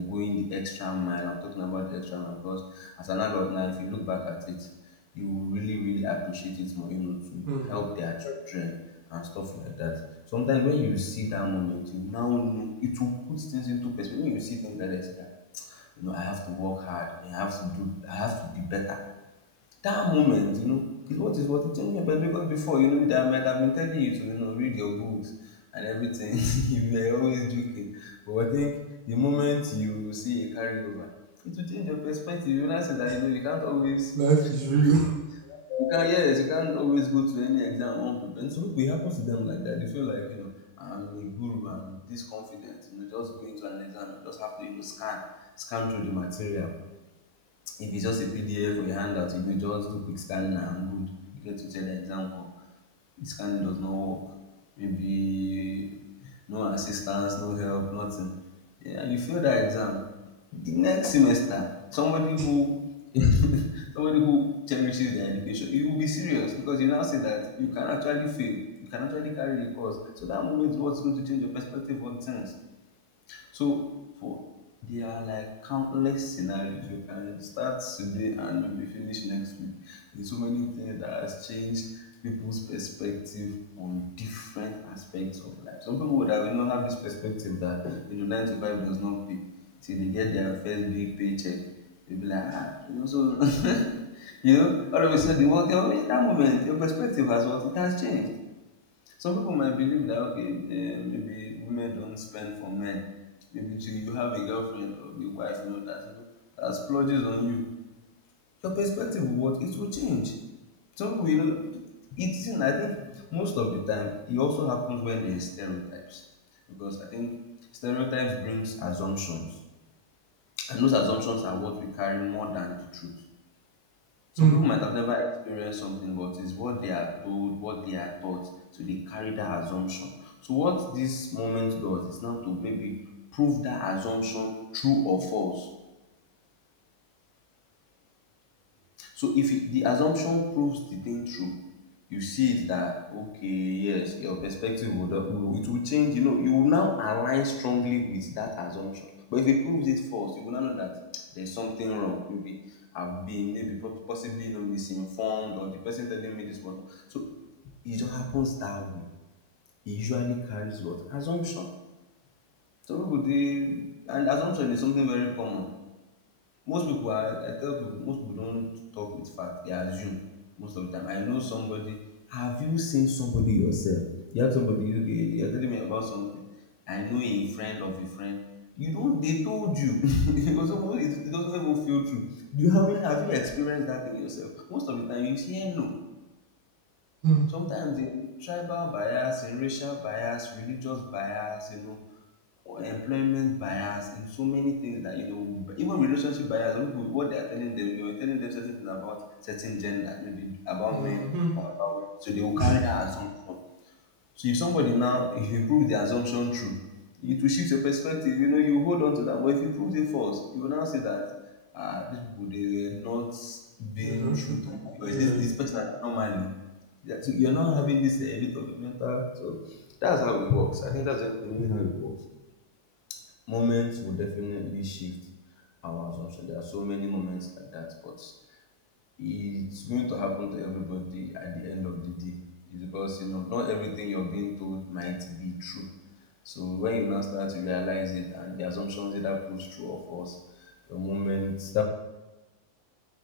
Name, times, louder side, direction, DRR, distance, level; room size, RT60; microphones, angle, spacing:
voice 1, 0.0-4.7 5.2-8.7 9.1-9.9 10.3-15.3 15.5-19.0 19.8-31.1 31.4-34.1 35.5-40.5 40.8-45.2 45.6-46.7 47.8-52.5 53.2-54.2 54.8-56.0 56.2-58.3 58.8-60.0 60.5-62.8 63.1-72.5 73.3-73.9 74.2-74.4 74.8-89.4 89.8-91.6 92.1-98.3 99.1-103.0 103.5-106.2 106.6-107.7 108.6-110.3 111.0-111.8 112.1-116.2 116.8-117.3 117.8-119.6 120.6-123.1 124.4-128.4 128.8-133.0 133.3-135.7 139.0-141.5 142.1-152.5 152.9-157.3 157.9-159.0 159.9-161.7 162.9-165.7 166.7-168.7 169.0-170.2 170.6-172.0 172.3-174.0 174.3-176.4 176.9-178.4 178.8-185.9 187.5-192.0 192.7-199.2 199.4-201.2 201.6-203.6 204.4-206.8 207.2-211.2 211.7-216.5 217.0-222.1 223.5-225.1 225.8-228.3 229.2-232.4 232.7-235.9 236.5-240.4 240.6-241.8, left 4 dB, 80° left, 3 dB, 2.8 m, -29 dB
voice 2, 34.1-35.2 124.4-124.6 187.2-187.5 200.9-201.5 202.6-202.8 214.0-214.4 215.0-215.4, right 5 dB, 90° right, -1 dB, 3.3 m, -24 dB
8.7 x 3.7 x 3.0 m, 1.1 s
omnidirectional pair, 5.2 m